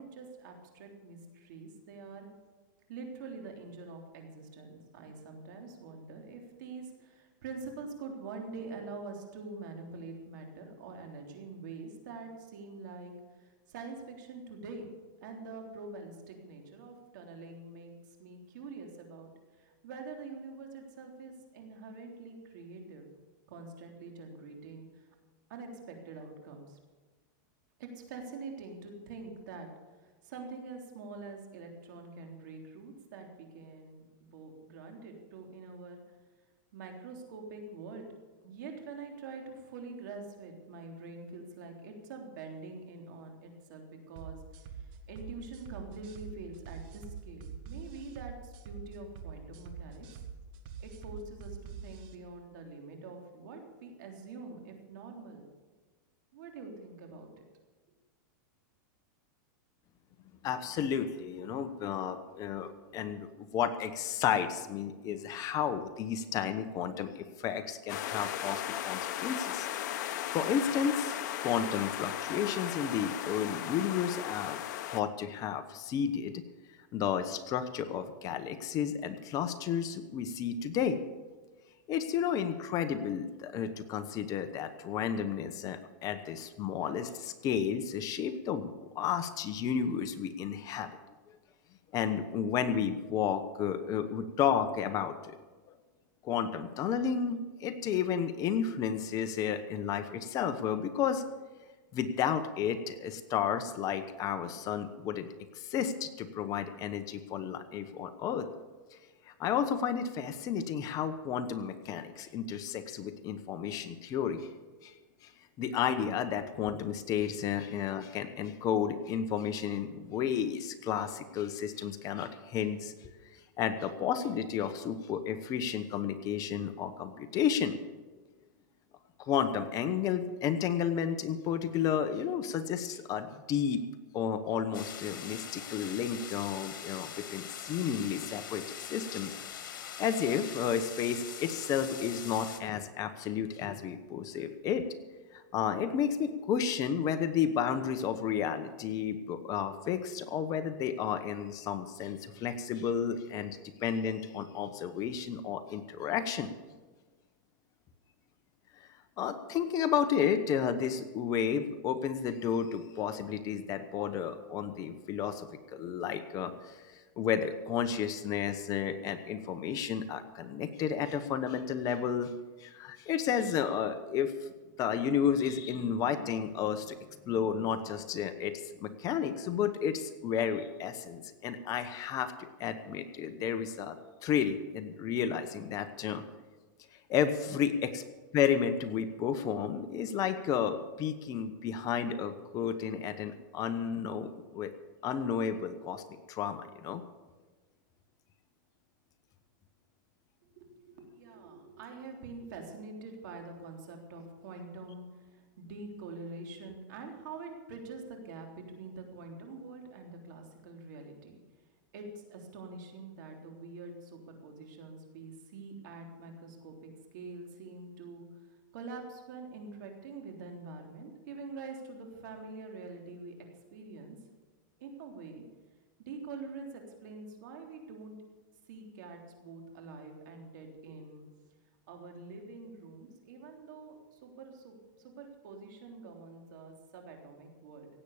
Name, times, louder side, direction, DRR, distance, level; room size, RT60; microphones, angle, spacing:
voice 1, 0.0-2.3 2.9-13.1 13.4-14.9 15.2-19.3 19.6-23.1 23.5-25.1 25.5-26.8 27.8-29.7 30.2-36.0 36.7-38.1 38.4-44.4 44.8-50.1 50.8-55.5 56.3-57.3 200.4-205.0 205.3-211.4 211.9-218.3 218.7-223.4 223.7-224.2 224.8-225.4 226.0-228.1 228.7-231.2 231.9-237.9, right 3 dB, 70° right, 2 dB, 3.4 m, -45 dB
sound 1, 44.2-52.1, right 6 dB, 45° right, 1.6 m, -45 dB
voice 2, 60.4-69.7 70.3-71.1 71.4-74.6 74.9-76.4 76.9-81.0 81.9-90.9 91.9-95.4 96.2-101.2 101.9-108.5 109.4-114.5 114.8-114.9 115.2-115.3 115.6-122.9 123.6-127.7 129.2-133.8 134.1-139.3 139.7-144.8 145.3-156.5 158.8-158.9 159.2-166.8 167.2-172.3 172.6-174.3 174.8-177.0 177.2-184.0 184.2-186.2 187.1-188.0 188.3-194.7 195.0-196.0 196.3-197.0, left 8 dB, 35° left, 10 dB, 1.0 m, -32 dB
sound 2, 67.9-75.0, left 12 dB, 65° left, 1.0 m, -36 dB
sound 3, 134.7-142.6, left 9 dB, 80° left, 1.8 m, -43 dB
17.0 x 8.5 x 7.0 m, 1.3 s
supercardioid pair, 140°, 11 cm